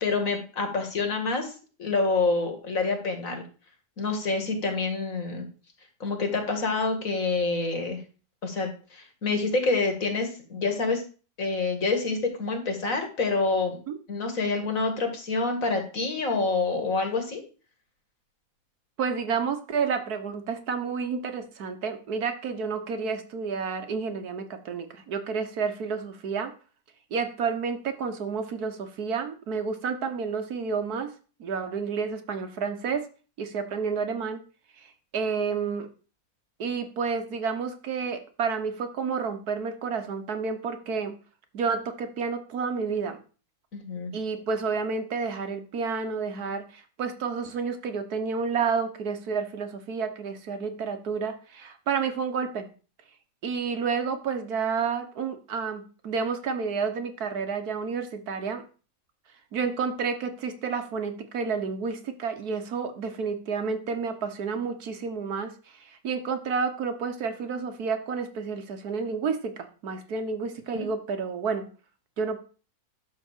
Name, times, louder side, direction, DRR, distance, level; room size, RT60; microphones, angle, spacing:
voice 1, 0.0-1.5 1.8-3.4 4.0-5.5 6.0-8.0 8.4-11.0 11.4-13.8 14.1-17.4 43.7-44.1 70.7-70.8, left 3 dB, 60° left, 4 dB, 2.4 m, -27 dB
voice 2, 19.0-26.5 27.1-31.1 31.4-33.0 33.4-34.4 34.8-35.9 36.6-41.2 41.5-43.2 44.1-52.7 53.4-58.6 59.5-65.5 65.8-71.7 72.2-72.4, right 5 dB, 85° right, 7 dB, 1.8 m, -30 dB
11.5 x 3.9 x 7.4 m, 0.37 s
omnidirectional pair, 1.6 m